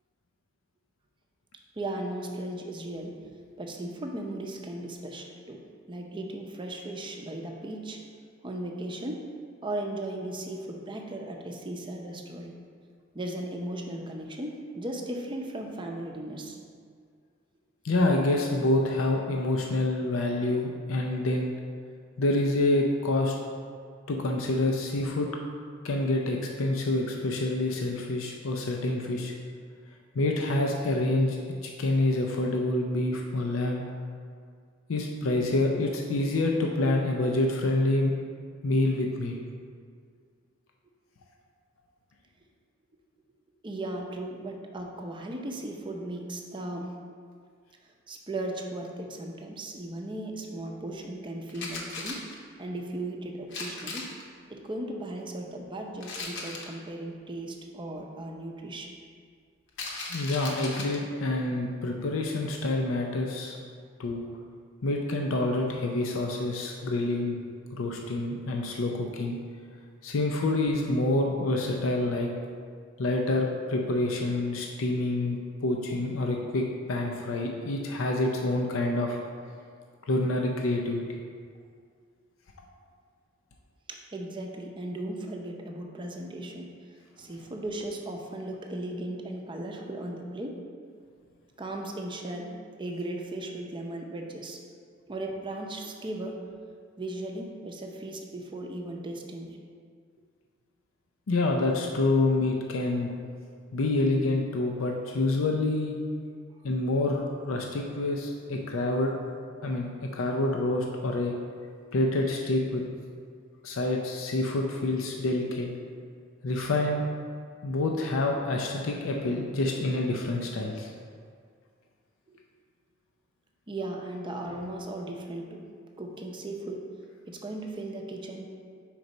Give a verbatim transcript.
Yeah, nostalgia is real, but seafood memories can be special too, like eating fresh fish by the beach on vacation or enjoying a seafood platter at a seaside restaurant. There's an emotional connection, just different from family dinners. Yeah, I guess both have emotional value, and then there is a cost to consider. Seafood can get expensive, especially shellfish or certain fish. Meat has a range, chicken is affordable, beef or lamb is pricier. It's easier to plan a budget friendly meal with meat. Yeah, true, but a quality seafood makes the splurge worth it sometimes. Even a small portion can feel okay, and if you eat it occasionally, it's going to balance out the budget without comparing taste or uh, nutrition. Yeah, I agree. And preparation style matters too. Meat can tolerate heavy sauces, grilling, roasting, and slow cooking. Seafood is more versatile, like lighter preparation, steaming, poaching, or a quick pan fry. Each has its own kind of culinary creativity. Exactly, and don't forget about presentation. Seafood dishes often look elegant and colorful on the plate. Clams in shell, a grilled fish with lemon wedges, or a prawn skewer. Visually, it's a feast before even tasting it. Yeah, that's true. Meat can be elegant too, but usually in more rustic ways. A carved, I mean, a carved roast or a plated steak with sides. Seafood feels delicate, refined. Both have aesthetic appeal, just in a different styles. Yeah, and the aromas are different too. Cooking seafood, it's going to fill the kitchen.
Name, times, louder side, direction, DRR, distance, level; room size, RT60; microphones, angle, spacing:
voice 1, 1.8-8.0 8.4-9.2 9.6-12.5 13.1-16.6 43.6-47.0 47.8-52.3 52.6-54.1 54.5-58.9 83.9-86.7 87.2-90.6 91.6-92.5 92.8-94.6 95.1-96.5 97.0-99.6 122.3-122.4 123.7-125.7 126.0-126.9 127.3-128.5, right 1 dB, 25° right, 1 dB, 0.6 m, -37 dB
voice 2, 17.8-21.5 22.2-23.3 24.1-25.3 25.8-29.3 30.1-31.4 31.6-33.8 34.9-38.1 38.6-39.4 60.1-63.6 64.0-64.2 64.8-67.4 67.7-69.4 70.0-72.3 73.0-79.2 80.1-81.0 101.3-103.1 103.7-106.0 106.6-109.2 109.6-111.3 111.9-112.8 113.6-115.7 116.4-117.0 117.6-120.9, left 2 dB, 90° left, 1 dB, 0.5 m, -27 dB
sound 1, 51.5-52.4 53.5-54.2 56.0-56.8 59.7-61.1, left 3 dB, 65° left, 0.8 m, -37 dB
4.6 x 3.9 x 5.2 m, 2.1 s
head